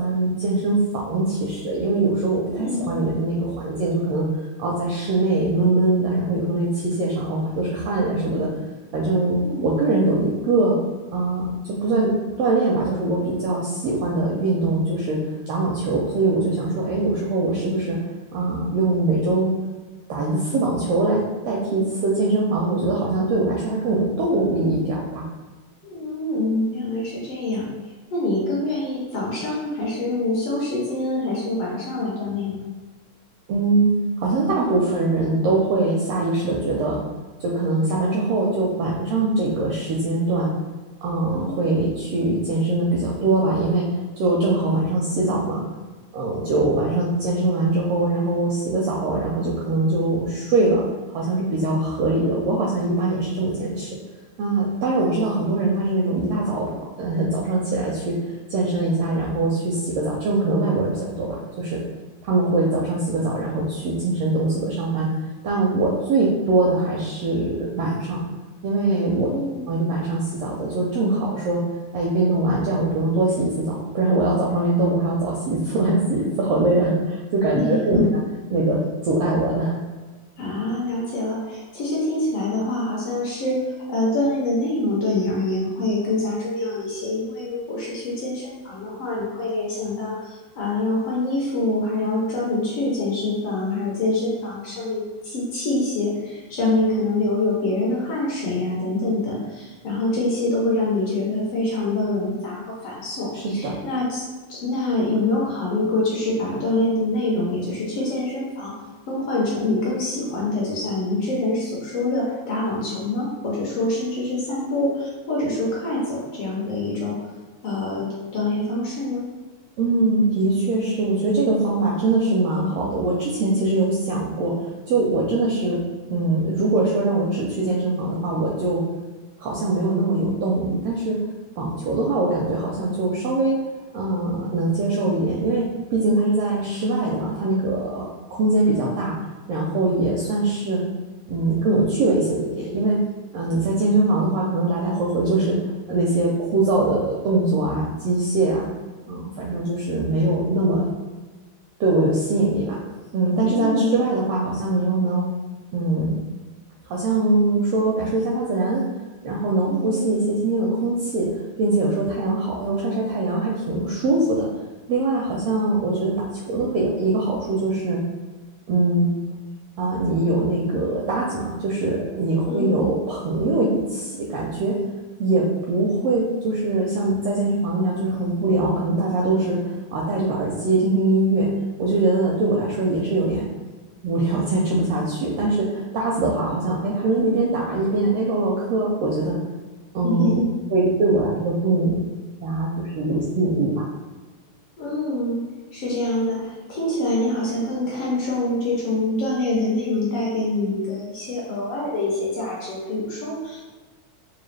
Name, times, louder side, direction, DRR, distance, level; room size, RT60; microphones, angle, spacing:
voice 1, 0.0-4.3 4.6-8.5 8.9-10.8 11.1-15.2 15.5-18.0 18.3-19.5 20.1-25.2 33.5-37.0 37.4-40.5 41.0-45.6 46.1-50.8 51.1-53.9 54.4-56.7 57.0-58.2 58.5-61.8 62.2-65.1 65.4-68.2 68.6-69.3 69.7-71.6 71.9-78.0 78.5-79.7 103.3-103.7 119.8-125.8 126.1-128.8 129.4-131.2 131.6-133.6 133.9-139.1 139.5-140.8 141.3-143.0 143.3-145.6 145.9-148.7 149.1-150.9 151.8-152.8 153.1-155.3 155.7-156.2 156.9-158.8 159.2-164.5 164.9-168.0 168.7-169.1 169.8-174.8 175.2-181.5 181.8-183.4 184.0-189.4 189.9-190.4 190.7-192.0 192.4-193.8, right 2 dB, 80° right, -3 dB, 1.4 m, -22 dB
voice 2, 2.5-3.1 9.4-9.7 25.8-27.7 28.1-32.7 41.2-41.6 69.1-69.6 77.5-77.6 77.9-78.1 80.4-104.2 104.5-108.7 109.1-117.2 117.6-119.2 153.4-154.0 159.7-160.1 172.5-172.9 190.0-190.5 194.8-203.6, left 2 dB, 65° left, -5 dB, 1.6 m, -25 dB
4.8 x 2.2 x 3.2 m, 1.3 s
omnidirectional pair, 3.3 m